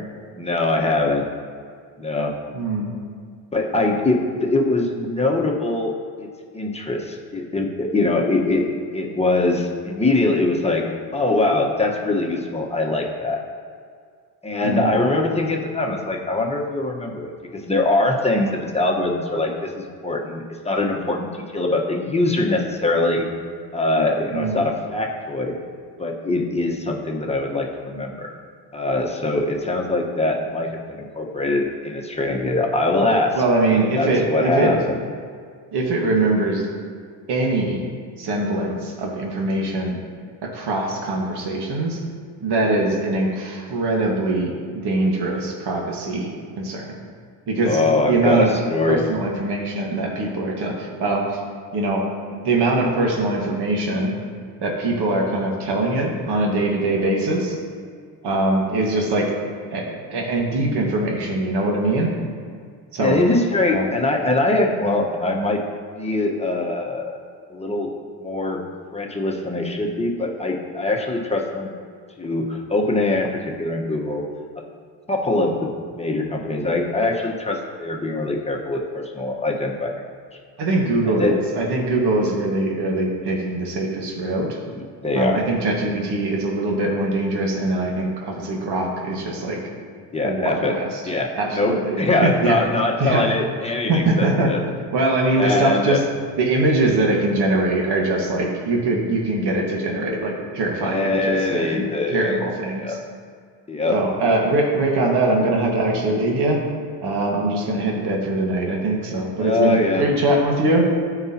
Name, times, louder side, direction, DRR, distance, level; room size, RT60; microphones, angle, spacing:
voice 1, 0.4-1.3 2.0-2.4 3.5-6.3 6.5-8.6 8.9-13.4 14.4-23.3 23.7-25.6 26.0-28.3 28.7-33.4 33.9-34.9 47.7-49.0 63.0-65.6 66.0-67.2 67.5-67.9 68.2-68.6 68.9-71.7 72.2-74.2 75.1-79.9 81.2-81.4 84.7-85.4 90.1-90.7 91.1-94.6 95.4-96.0 100.8-102.4 102.8-103.0 103.7-104.0 109.4-110.1, left 2 dB, 15° left, 0 dB, 1.3 m, -22 dB
voice 2, 2.5-2.9 14.6-14.9 24.3-24.6 33.3-34.7 35.7-36.7 37.3-37.8 38.2-40.0 40.4-42.0 42.4-47.0 47.5-47.8 48.1-48.5 48.9-51.4 51.7-54.1 54.6-57.6 58.2-59.3 59.7-62.1 62.9-63.2 63.7-63.9 80.6-84.6 85.1-89.6 90.2-91.0 91.4-92.6 93.0-93.3 93.9-94.5 94.9-96.0 96.4-101.9 102.1-103.0 103.9-106.6 107.0-110.9, right 2 dB, 50° right, 0 dB, 1.9 m, -22 dB
12.5 x 4.9 x 2.9 m, 2.1 s
supercardioid pair, 75°, 50 cm